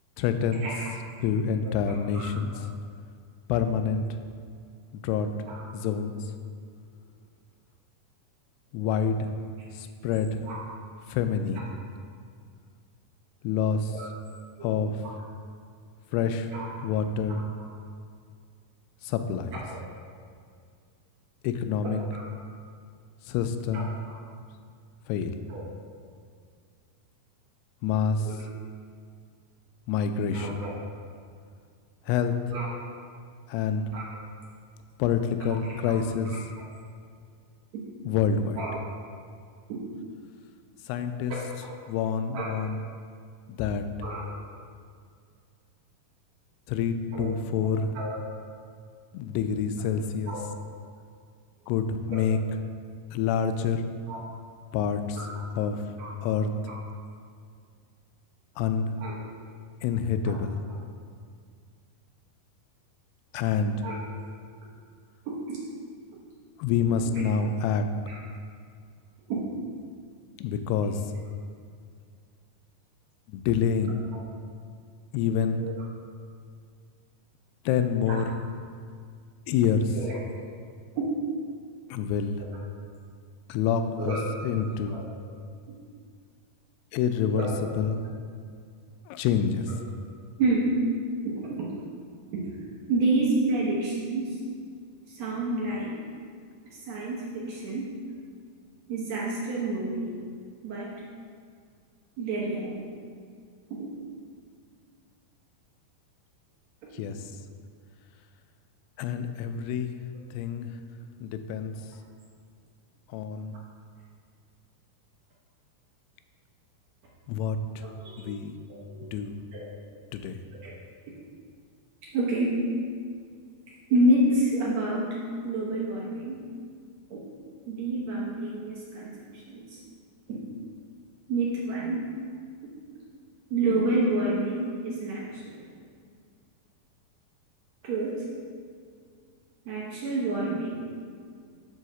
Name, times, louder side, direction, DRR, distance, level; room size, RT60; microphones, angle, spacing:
voice 1, 0.2-0.6 1.2-2.7 3.5-4.2 4.9-5.3 5.7-6.3 8.7-9.3 9.7-10.5 11.1-11.7 13.4-14.0 14.6-15.0 16.1-16.5 16.8-17.4 19.0-19.5 21.4-22.0 23.2-23.9 25.1-25.3 27.8-28.4 29.9-30.6 32.1-32.4 33.5-33.9 35.0-36.5 38.1-38.6 40.8-41.3 41.9-42.8 43.5-43.9 46.7-47.9 49.1-50.4 51.7-52.4 53.1-53.8 54.7-55.3 55.6-55.9 56.2-56.5 58.6-58.9 59.8-60.6 63.3-63.9 66.6-67.9 70.4-71.1 73.3-74.0 75.1-75.7 77.7-78.3 79.5-80.0 81.9-82.4 83.5-84.2 84.4-85.0 86.9-88.1 89.1-89.7 106.9-107.3 109.0-109.9 110.3-110.8 111.2-111.9 113.1-113.6 117.3-117.8 118.2-118.6 119.1-119.4 120.1-120.4, left 6 dB, 90° left, 8 dB, 2.6 m, -27 dB
voice 2, 21.8-22.2 23.7-23.8 25.5-25.6 28.2-28.3 30.3-30.7 32.5-32.7 33.9-34.0 36.2-36.4 37.7-37.8 38.6-38.8 39.7-39.8 41.3-41.4 42.3-42.5 44.0-44.3 47.1-47.4 47.9-48.2 50.3-50.4 52.1-52.2 54.1-54.2 55.2-55.4 56.0-56.1 56.7-56.8 59.0-59.2 60.3-60.4 63.8-64.0 65.2-65.6 66.1-66.2 68.1-68.2 69.3-69.4 74.1-74.2 75.6-75.7 80.0-80.2 80.9-81.1 82.4-82.5 84.0-84.2 84.9-85.0 87.4-87.5 90.4-90.7 91.2-91.7 92.3-92.4 92.9-94.4 95.1-96.0 96.9-97.9 98.9-100.1 100.6-101.0 102.2-102.9 103.7-103.9 117.8-118.3 118.7-119.1 119.5-119.7 120.6-120.7 122.1-122.6 123.9-125.2 125.4-126.4 127.1-127.2 127.7-129.8 130.3-130.4 131.3-132.1 133.5-135.6 137.8-138.3 139.6-140.7, right 2 dB, 75° right, -5 dB, 1.6 m, -29 dB
5.6 x 5.5 x 6.3 m, 2.1 s
omnidirectional pair, 4.6 m